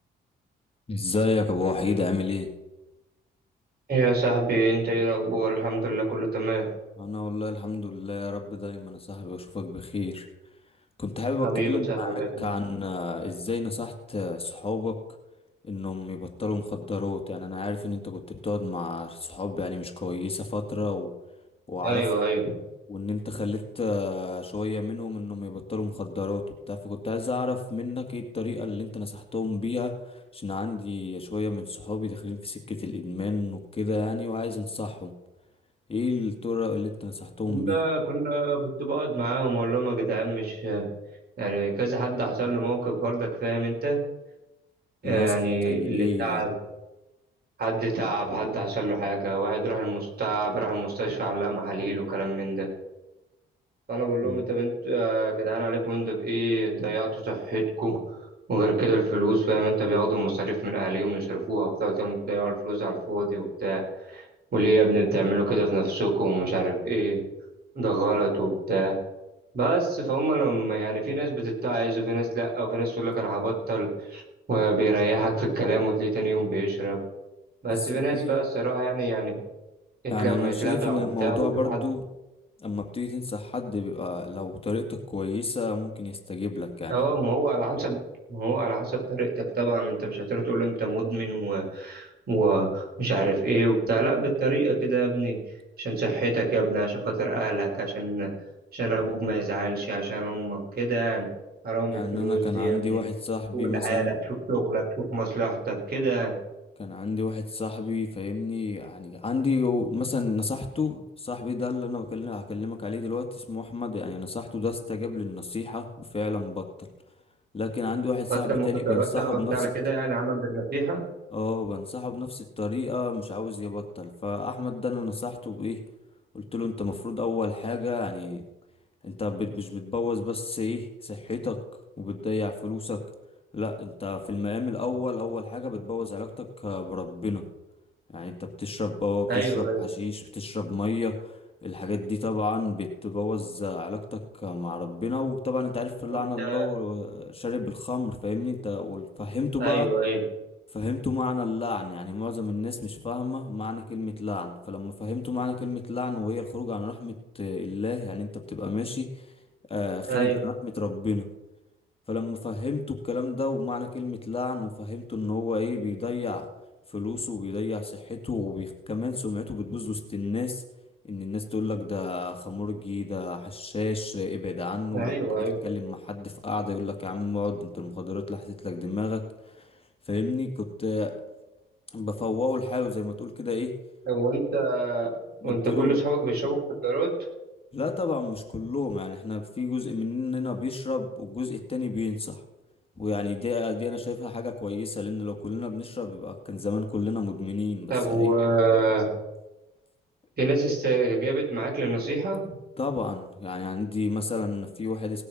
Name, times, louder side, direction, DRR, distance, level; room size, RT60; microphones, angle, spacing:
voice 1, 0.9-2.5 7.0-10.3 11.0-15.0 15.6-21.1 21.7-22.0 22.9-35.1 35.9-37.8 45.0-45.3 45.6-46.5 54.2-54.5 77.7-78.3 80.1-82.0 82.6-87.0 101.9-104.2 106.8-116.9 117.5-119.7 121.3-125.8 126.3-128.4 129.0-131.6 132.0-133.0 133.5-137.5 138.1-149.9 150.7-159.3 159.7-161.3 162.1-166.5 166.9-170.6 171.1-175.3 175.6-179.7 180.1-181.1 181.9-183.7 185.4-186.0 187.7-192.4 193.0-198.3 202.8-205.2, left 3 dB, 30° left, 4 dB, 2.0 m, -31 dB
voice 2, 3.9-6.7 11.4-12.6 21.8-22.5 37.5-40.9 41.4-44.0 45.0-46.5 47.6-52.7 53.9-58.0 58.5-63.8 64.1-64.3 64.5-67.2 67.8-69.0 69.5-74.2 74.5-77.0 77.6-79.4 80.0-81.8 86.9-88.0 88.3-95.4 95.8-98.3 98.7-101.3 101.6-103.0 103.5-104.8 105.1-106.4 118.3-121.0 139.3-139.8 146.4-146.7 149.6-150.2 160.1-160.4 174.9-175.6 184.1-187.3 197.9-199.1 200.4-202.5, right 2 dB, 50° right, -1 dB, 5.4 m, -26 dB
18.5 x 6.8 x 6.2 m, 1.0 s
cardioid pair, 90°, 20 cm